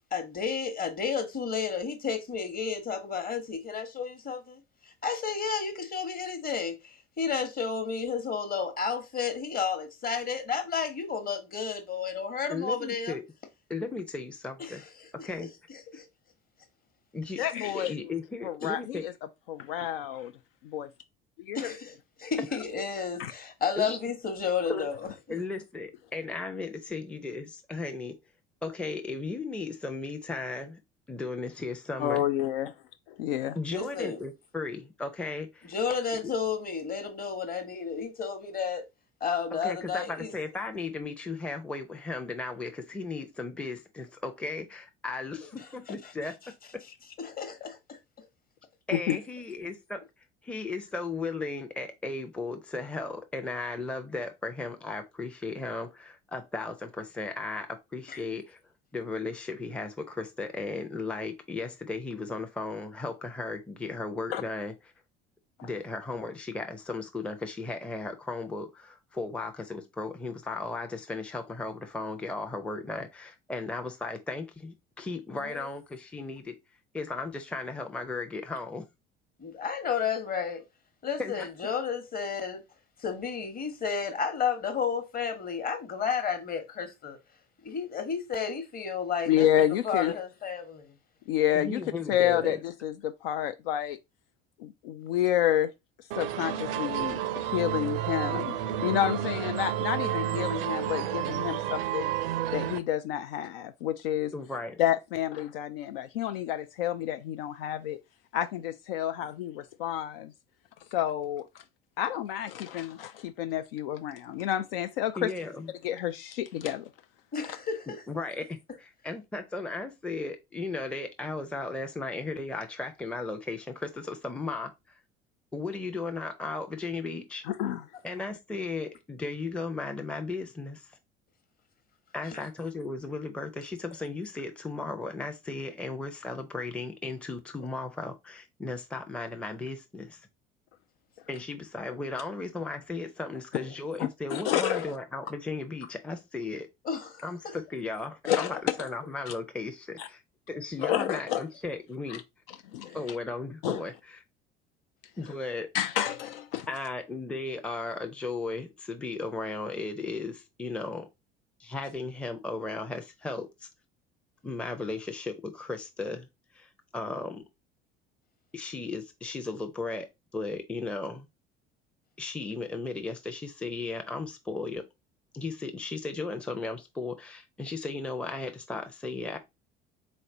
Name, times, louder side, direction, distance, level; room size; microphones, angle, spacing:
voice 1, 0.1-13.1 14.6-15.5 15.9-16.0 17.4-17.9 21.5-25.1 33.7-34.2 35.6-38.8 39.2-40.3 47.2-48.3 75.4-75.7 79.4-80.6 81.0-82.6 83.0-87.2 87.6-90.9 100.3-100.6 117.3-118.0 132.3-132.4 146.8-147.5 152.9-153.0, left 6 dB, 30° left, 1.0 m, -32 dB
voice 2, 12.5-13.3 13.7-14.8 15.2-15.5 15.9-16.0 17.1-17.4 17.7-19.0 23.8-24.0 24.7-24.9 25.3-28.2 28.6-30.8 31.1-32.2 33.5-35.7 36.2-36.3 39.5-46.4 46.7-46.8 48.9-50.0 50.4-58.6 58.9-64.7 65.6-76.6 76.9-78.8 81.2-81.5 91.5-92.6 104.3-104.8 115.2-115.7 118.1-125.0 125.5-127.4 128.0-131.0 132.1-140.3 141.3-146.7 147.2-150.2 150.5-152.2 152.9-154.2 155.2-155.7 156.7-161.1 161.6-163.7 164.4-166.3 166.5-167.4 168.5-170.1 170.3-171.3 172.2-174.8 175.3-179.4, left 3 dB, 5° left, 0.5 m, -36 dB
voice 3, 17.4-17.9 18.4-19.1 19.5-20.3 20.6-20.9 21.5-21.7 23.2-23.3 32.0-32.7 33.1-33.6 48.9-49.2 64.3-64.4 89.3-90.1 91.3-91.8 92.1-94.0 94.6-95.7 96.2-98.6 98.8-102.1 102.5-104.3 104.8-108.0 108.3-110.3 110.9-111.4 112.0-115.3 115.8-116.9 127.4-127.8 144.0-144.9 148.3-148.5 149.3-149.4 150.0-150.1 150.8-151.4 152.1-152.2 152.7-153.2 153.6-153.8 155.7-156.7, left 11 dB, 65° left, 0.4 m, -29 dB
sound 1, 96.1-102.8, right 11 dB, 60° right, 0.5 m, -31 dB
4.1 x 3.2 x 2.6 m
figure-of-eight pair, 65°, 31 cm